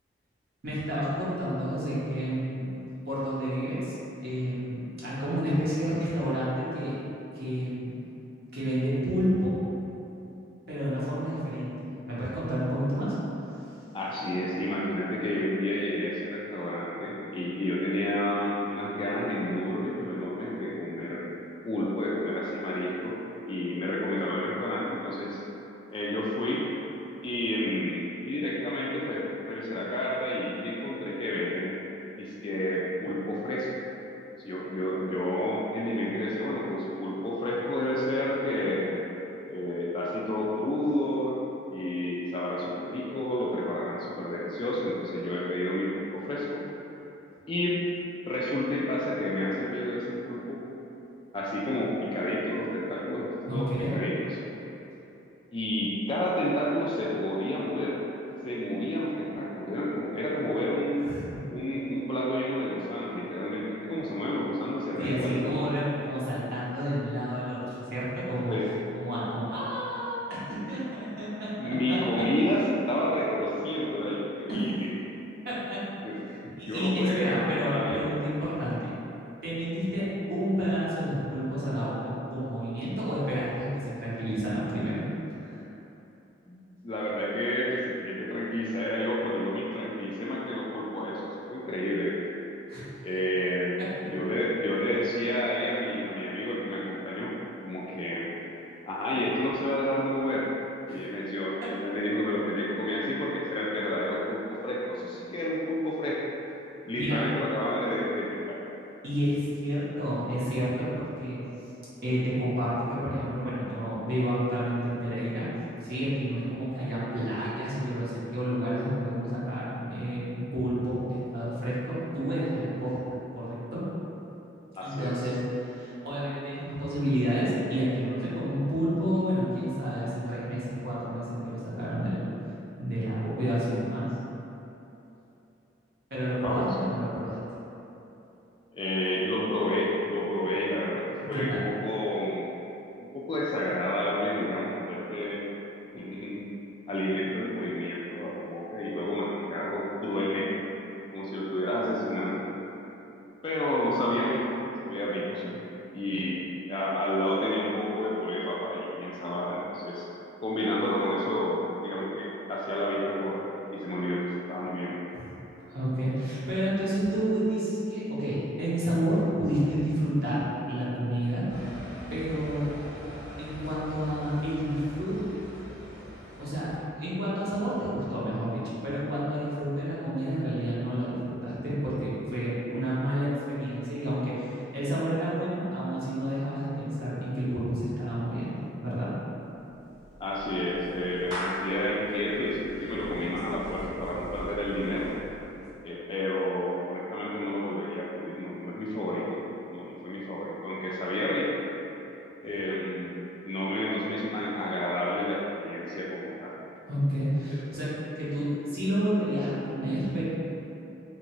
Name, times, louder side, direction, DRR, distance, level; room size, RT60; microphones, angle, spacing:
voice 1, 0.6-2.8 3.1-3.9 4.2-6.9 7.3-8.0 8.5-9.5 10.7-13.1 53.5-53.9 61.0-61.3 65.0-67.6 67.9-68.5 68.9-72.2 74.5-74.7 75.4-75.8 76.3-78.9 79.4-85.0 85.4-85.6 92.7-92.9 93.8-93.9 100.9-101.1 101.6-101.7 106.9-107.2 109.0-111.4 112.0-115.5 115.8-123.0 123.3-123.8 124.8-132.2 132.8-134.1 136.1-137.4 141.3-141.6 165.7-171.4 172.1-172.7 173.4-175.4 176.4-176.7 177.0-189.1 206.9-210.2, equal, 55° right, -9 dB, 0.9 m, -30 dB
voice 2, 13.9-21.2 21.6-23.2 23.5-25.4 25.9-26.7 27.2-31.8 32.2-33.9 34.4-39.0 39.5-41.4 41.7-46.6 47.5-47.8 48.3-50.6 51.3-54.4 55.5-58.0 58.4-61.1 61.5-65.6 68.5-68.7 71.6-74.9 76.0-76.2 76.5-78.2 86.4-92.2 93.0-97.3 97.6-98.3 98.9-100.5 100.9-106.2 106.9-108.6 124.8-125.1 136.4-136.7 138.7-142.5 143.1-145.5 145.9-146.5 146.9-150.7 151.1-152.5 153.4-155.6 155.9-156.4 156.7-160.1 160.4-165.0 190.2-195.1 195.8-199.4 199.7-201.6 202.4-206.6, left 1 dB, 25° left, -5 dB, 0.3 m, -30 dB
sound 1, 171.5-176.8, equal, 85° right, 1.0 m, -43 dB
Clapping / Meow, 189.4-195.8, equal, 20° right, 0.8 m, -41 dB
2.9 x 2.4 x 3.0 m, 3.0 s
head